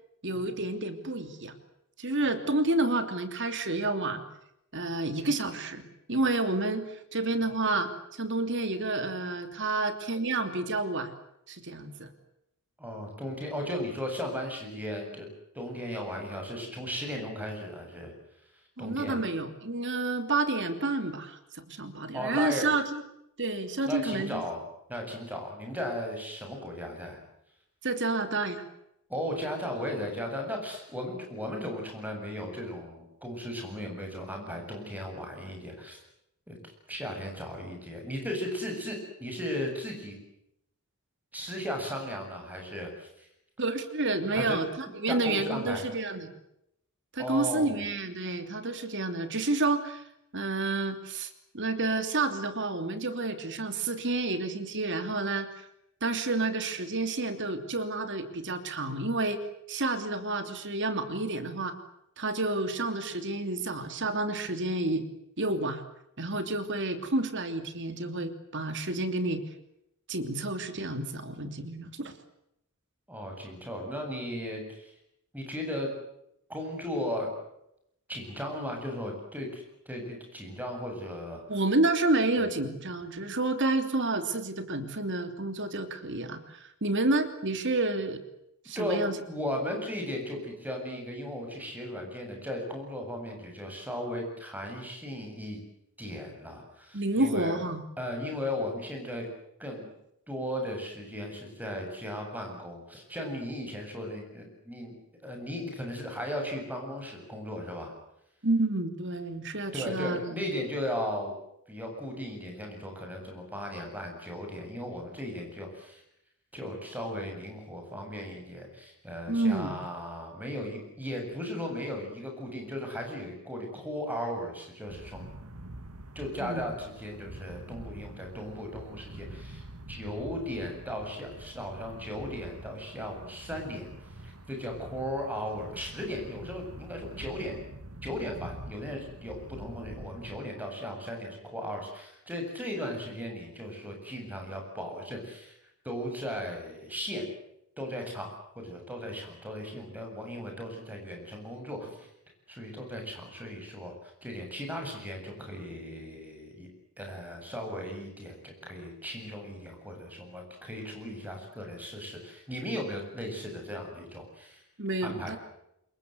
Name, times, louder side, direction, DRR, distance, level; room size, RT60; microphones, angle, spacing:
voice 1, 0.2-1.5 2.0-4.2 4.7-11.1 11.5-12.1 18.8-23.0 23.4-24.4 27.8-28.6 43.6-46.3 47.1-50.0 50.3-55.5 56.0-61.7 62.2-65.1 65.4-65.8 66.2-69.4 70.1-72.1 81.5-88.2 88.7-89.1 96.9-97.8 108.4-110.4 119.3-119.8 126.4-126.6 164.8-165.4, right 2 dB, 55° right, 9 dB, 3.1 m, -30 dB
voice 2, 12.8-15.3 15.5-18.1 18.8-19.3 22.1-22.7 23.8-24.6 24.9-27.2 29.1-36.0 36.5-40.1 41.3-43.3 44.4-44.6 45.1-45.8 47.2-47.8 73.1-74.9 75.3-75.9 76.5-77.3 78.1-81.6 82.4-82.5 88.7-95.6 96.0-97.6 98.0-99.3 99.6-99.9 100.3-104.9 105.2-107.9 109.7-111.3 111.7-116.0 116.5-125.2 126.1-133.9 134.2-137.6 138.0-145.5 145.8-147.3 147.8-152.1 152.5-156.7 157.0-164.6 165.0-165.4, equal, 5° right, 2 dB, 7.7 m, -36 dB
sound 1, 124.9-140.4, right 1 dB, 80° right, 1.7 m, -46 dB
27.5 x 23.0 x 8.0 m, 0.80 s
head